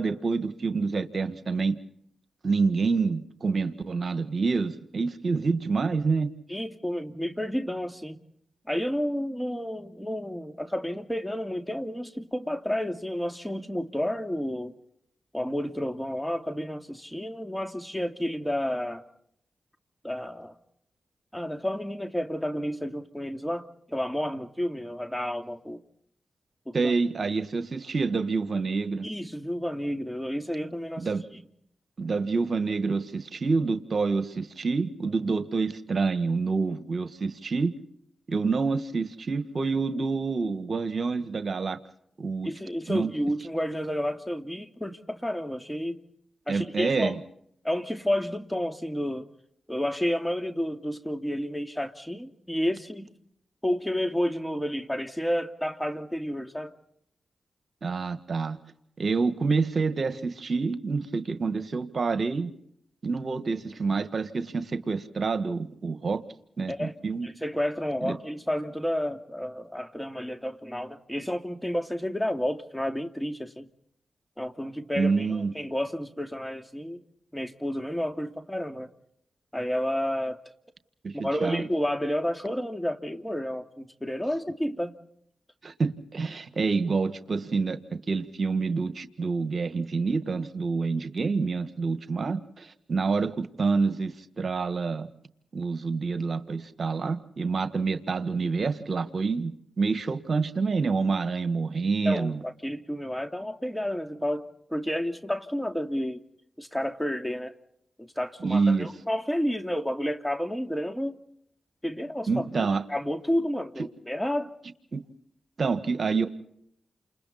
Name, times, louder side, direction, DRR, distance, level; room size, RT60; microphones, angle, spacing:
voice 1, 0.0-1.8 2.4-6.3 26.7-29.1 31.0-31.2 32.0-37.7 38.3-41.8 42.2-42.5 42.9-43.1 46.5-47.2 57.8-58.6 59.0-62.5 63.0-66.2 66.6-67.3 68.0-68.2 74.9-75.5 81.0-81.6 85.6-95.1 95.5-102.4 108.4-108.9 112.3-112.8 114.9-115.0 115.6-116.3, right 4 dB, 60° right, 11 dB, 1.6 m, -27 dB
voice 2, 6.5-8.2 8.7-14.8 15.3-19.0 20.0-20.5 21.3-25.8 26.7-26.9 29.0-31.1 31.3-31.4 42.4-46.0 46.5-47.1 47.6-49.3 49.7-53.1 53.6-56.7 66.7-67.0 67.2-73.7 74.4-77.0 77.3-78.9 79.5-80.4 81.1-84.9 86.6-86.7 102.0-104.4 104.7-106.2 106.6-107.5 108.0-111.2 111.8-114.5, equal, 10° left, 7 dB, 2.5 m, -31 dB
29.5 x 28.0 x 4.2 m, 0.72 s
supercardioid pair, 40°, 0 cm